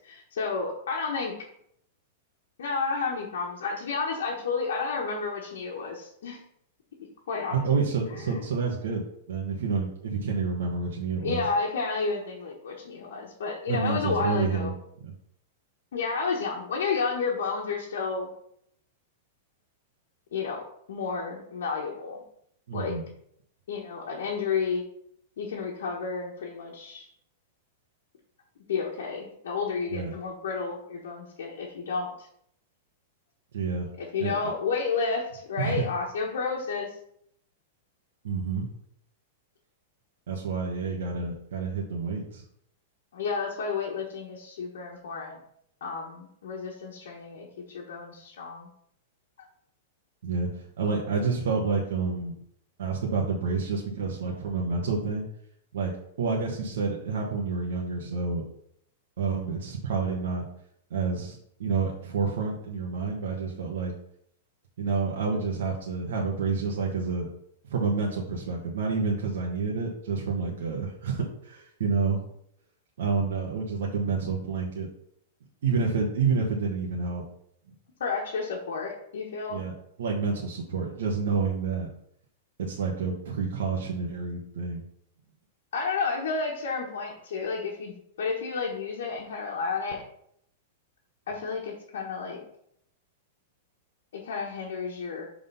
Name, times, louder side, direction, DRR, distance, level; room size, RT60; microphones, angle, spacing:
voice 1, 0.0-1.4 2.6-6.4 7.3-7.6 8.3-8.5 11.2-14.7 15.9-18.3 20.3-20.6 20.9-22.2 22.7-22.9 23.7-24.8 25.4-27.1 28.7-32.3 34.0-37.0 43.1-45.4 45.8-48.7 78.0-79.6 85.7-90.0 91.3-92.4 94.1-95.3, left 4 dB, 75° left, -2 dB, 1.3 m, -31 dB
voice 2, 7.5-11.4 13.7-14.7 15.0-15.1 22.7-23.0 29.9-30.1 33.5-33.9 34.2-34.5 35.6-35.8 38.2-38.7 40.3-42.4 50.2-52.3 52.8-55.3 55.7-55.9 56.2-58.4 59.2-60.4 60.9-63.9 64.8-67.3 67.6-72.2 73.0-74.9 75.6-77.2 79.5-79.7 80.0-81.9 82.6-84.8, right 4 dB, 80° right, -2 dB, 1.3 m, -29 dB
5.7 x 3.8 x 5.5 m, 0.70 s
supercardioid pair, 165°, 0 cm